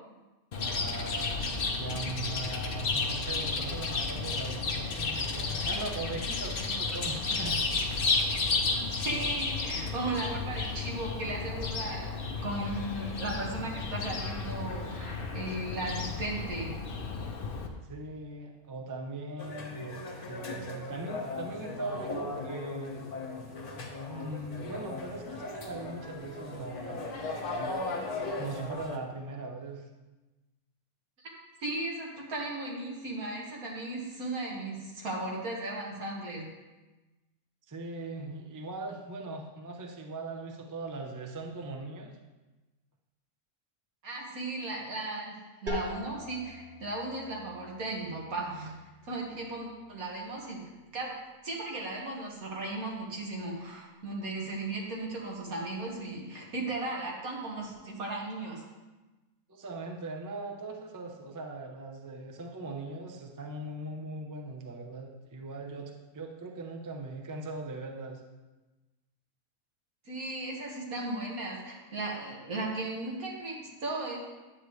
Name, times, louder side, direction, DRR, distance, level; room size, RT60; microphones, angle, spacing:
Chirp tweet, 0.5-17.7, left 4 dB, 45° left, 0.9 m, -32 dB
voice 1, 0.5-7.6 17.9-23.1 24.1-27.7 28.4-29.9 37.7-42.2 59.5-68.2, right 2 dB, 20° right, 1 dB, 0.5 m, -40 dB
voice 2, 8.7-16.7 31.6-36.5 44.0-48.7 49.0-50.6 50.9-51.1 51.4-58.6 70.1-74.2, right 2 dB, 75° right, -2 dB, 2.1 m, -36 dB
sound 1, 19.4-29.0, left 3 dB, 80° left, 1.7 m, -38 dB
sound 2, 45.7-51.2, left 2 dB, 45° right, 1.6 m, -43 dB
10.0 x 8.0 x 3.2 m, 1.2 s
omnidirectional pair, 1.5 m